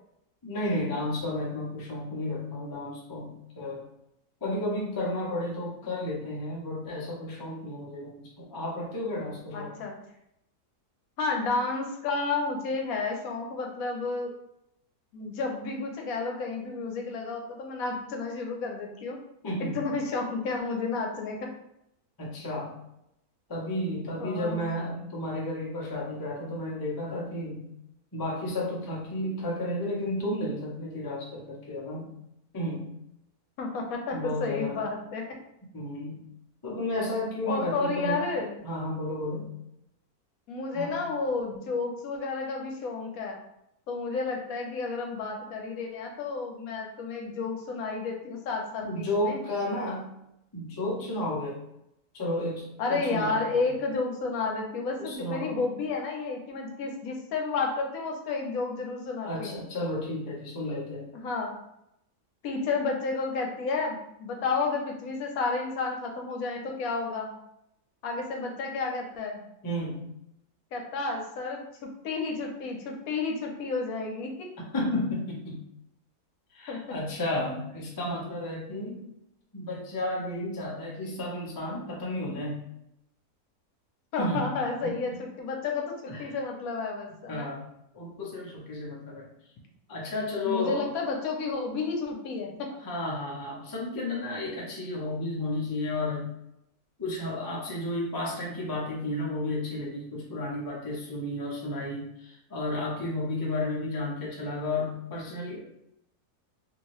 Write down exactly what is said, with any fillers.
नहीं नहीं, डांस का मैं इतना कुछ शौक नहीं रखता हूँ। डांस तो कभी कभी करना पड़े तो कर लेते हैं, बट ऐसा कुछ शौक नहीं है मुझे डांस का। आप रखते हो क्या डांस का शौक? अच्छा अच्छा। हाँ, डांस का मुझे है शौक, मतलब जब भी कुछ कह लो, कहीं भी म्यूजिक लगा होता तो मैं नाचना शुरू कर देती हूँ। इतना शौक है मुझे नाचने का। अच्छा। तभी तभी जब हाँ मैं तुम्हारे घर एक बार शादी पे आया था तो मैंने देखा था कि बाकी सब तो थक ही थक रहे थे, लेकिन तुम नहीं थक रही थी डांस कर करके एकदम। हम्म, बहुत सही ज्यादा। बात है। हम्म। तो तुम ऐसा क्यों नहीं और तो करती और तुम? यार, हाँ हाँ, बोलो बोलो। मुझे हाँ ना वो जोक्स वगैरह का भी शौक है। तो मुझे लगता है कि अगर हम बात कर ही रहे हैं तो मैं तुम्हें एक जोक सुना ही देती हूँ साथ साथ बीच जोक में। का ना, जोक सुनाओगे? चलो एक अरे एक यार, सुनाओ। एक जोक सुना देती हूँ बस। मेरी सुनाओ। हॉबी है ना ये, कि मैं किस जिससे भी बात करती हूँ उसको एक जोक जरूर सुनाती हूँ। अच्छा चलो ठीक है जी, सुन लेते हैं। हाँ। टीचर बच्चे को कहती है, बताओ अगर पृथ्वी से सारे इंसान खत्म हो जाएं तो क्या होगा? आगे से बच्चा क्या कहता है? हम्म। कहता, सर छुट्टी ही छुट्टी, छुट्टी ही छुट्टी हो जाएगी। अच्छा, इसका मतलब है कि बच्चा यही चाहता है कि सब इंसान खत्म ही हो जाएं। हाँ, सही है। छुट्टी, बच्चों को तो छुट्टी से मतलब है बस, है ना। हाँ, उनको सिर्फ छुट्टी से मतलब है। अच्छा चलो। मुझे लगता है बच्चों की हॉबी ही छुट्टी है। हाँ हाँ हाँ, सबके अंदर ना एक अच्छी हॉबीज होनी चाहिए। और कुछ अब आपसे जो ये पास टाइम की बातें की है ना, वो भी अच्छी लगी। कुछ पुरानी बातें सुनी और सुनाई, और आपकी हॉबी के बारे में भी जान के अच्छा लगा। और पर्सनली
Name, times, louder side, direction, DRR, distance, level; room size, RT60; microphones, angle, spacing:
voice 1, 0.4-3.9 4.4-9.7 19.4-19.8 22.2-22.8 23.5-27.7 28.1-32.2 32.5-32.9 34.1-34.8 35.7-36.2 36.6-38.3 38.6-39.5 40.7-41.0 48.8-50.1 50.5-51.6 52.1-53.7 55.0-55.6 59.2-61.1 69.6-70.1 74.7-75.6 76.5-79.0 79.5-82.6 84.2-84.5 84.8-85.2 86.1-86.3 87.3-87.7 87.9-89.3 89.9-90.9 92.8-96.3 97.0-105.6, left 1 dB, 30° left, -4 dB, 0.3 m, -32 dB
voice 2, 9.5-10.0 11.2-14.3 15.1-19.2 19.6-21.5 24.2-24.6 33.6-35.3 37.4-38.6 40.5-43.4 43.9-49.4 52.8-59.6 60.7-60.8 61.1-61.6 62.4-67.3 68.0-69.4 70.7-74.5 76.7-77.0 84.1-87.5 90.4-92.7, left 4 dB, 70° left, 1 dB, 1.0 m, -31 dB
2.8 x 2.7 x 3.0 m, 0.80 s
omnidirectional pair, 1.6 m